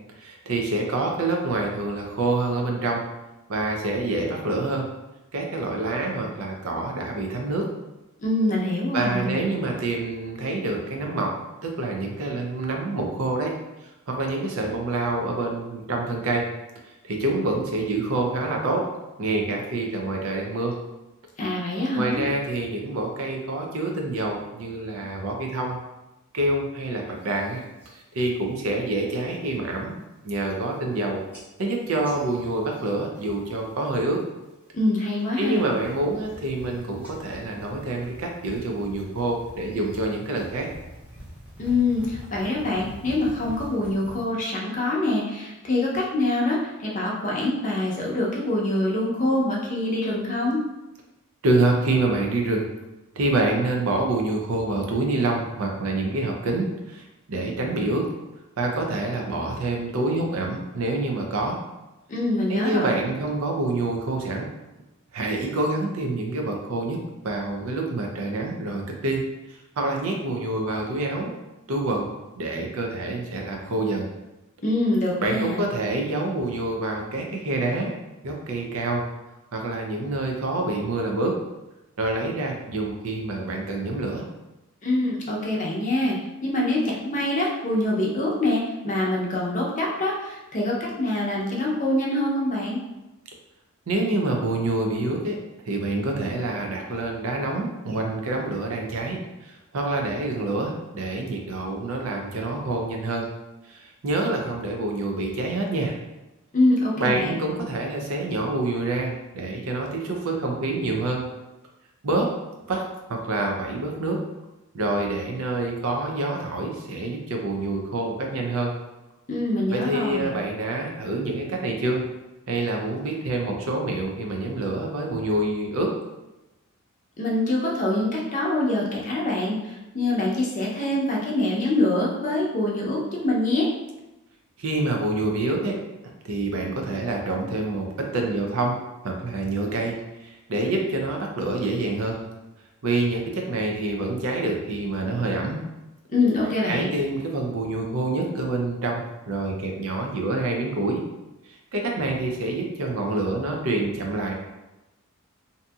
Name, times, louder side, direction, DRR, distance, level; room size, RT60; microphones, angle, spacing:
voice 1, 0.2-3.0 3.5-4.9 5.3-7.7 8.9-11.3 11.6-13.5 14.1-16.4 16.9-18.8 19.2-20.7 21.9-25.8 26.3-27.6 27.9-29.9 30.2-31.2 31.6-34.2 35.4-40.7 51.4-52.7 53.1-58.1 58.6-61.6 62.5-64.5 65.1-67.0 67.2-69.2 69.5-71.3 71.7-74.0 75.2-77.9 78.2-79.0 79.5-81.4 82.0-84.3 93.9-95.4 95.7-103.3 103.7-105.9 107.0-111.2 112.0-112.3 112.7-112.8 113.1-114.2 114.7-118.7 119.7-122.0 122.5-125.9 134.6-135.8 136.2-137.9 138.1-139.9 140.2-142.2 142.8-145.6 146.7-151.0 151.5-154.3, right 2 dB, 80° right, 1 dB, 0.5 m, -27 dB
voice 2, 8.2-9.4 21.4-22.2 34.7-35.7 41.6-50.6 62.1-62.9 74.6-75.7 84.8-86.2 86.4-92.8 106.5-107.4 119.3-120.3 127.2-133.7 146.1-146.9, left 1 dB, 35° left, -3 dB, 0.6 m, -25 dB
sound 1, 27.2-28.0 28.4-28.8 29.2-29.5 30.0-30.1 30.3-31.0 31.3-33.9 34.1-34.7 35.2-44.2, equal, 5° right, 0.6 m, -45 dB
2.7 x 2.6 x 2.3 m, 1.0 s
head